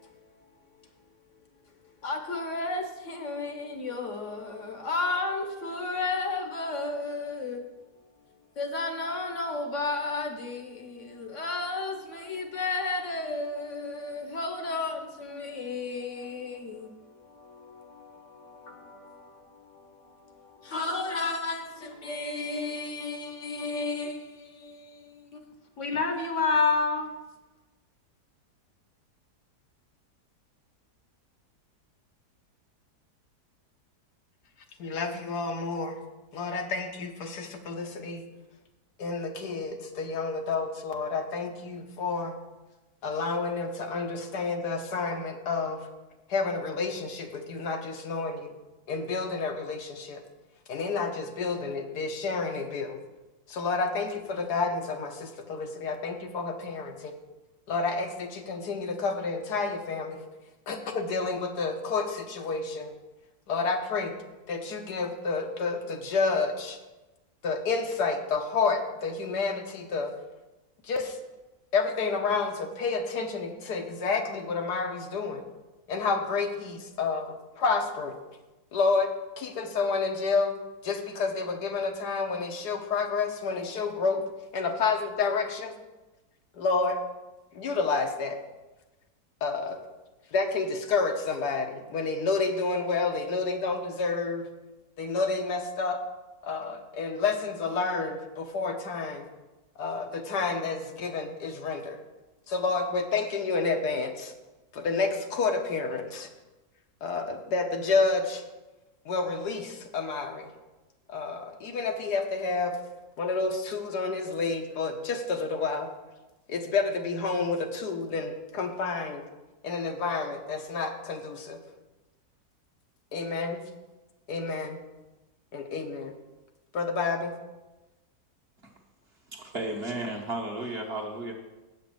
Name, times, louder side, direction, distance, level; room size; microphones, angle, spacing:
voice 1, 2.0-7.6 8.6-16.9 17.4-19.6 20.6-25.4 25.8-27.1, left 3 dB, 55° left, 1.1 m, -32 dB
voice 2, 34.8-36.0 36.3-38.2 39.0-42.4 43.0-45.9 46.3-48.6 48.9-50.2 50.7-53.0 53.5-57.1 57.7-60.2 60.7-62.9 63.5-64.1 64.5-66.8 67.4-70.1 70.8-71.2 71.7-75.4 75.9-78.2 78.7-80.6 80.8-84.2 84.5-85.7 86.5-87.0 87.5-88.4 89.4-89.8 90.3-94.5 95.0-96.0 96.4-99.3 99.8-102.0 102.5-104.3 104.7-106.3 107.0-108.4 109.0-110.5 111.1-112.8 113.2-115.9 116.5-119.2 119.6-121.6 123.1-123.6 124.3-124.8 125.5-126.1 126.7-127.3, left 4 dB, 80° left, 1.5 m, -29 dB
voice 3, 129.3-131.3, right 1 dB, 40° right, 1.3 m, -33 dB
8.2 x 5.2 x 7.6 m
omnidirectional pair, 1.7 m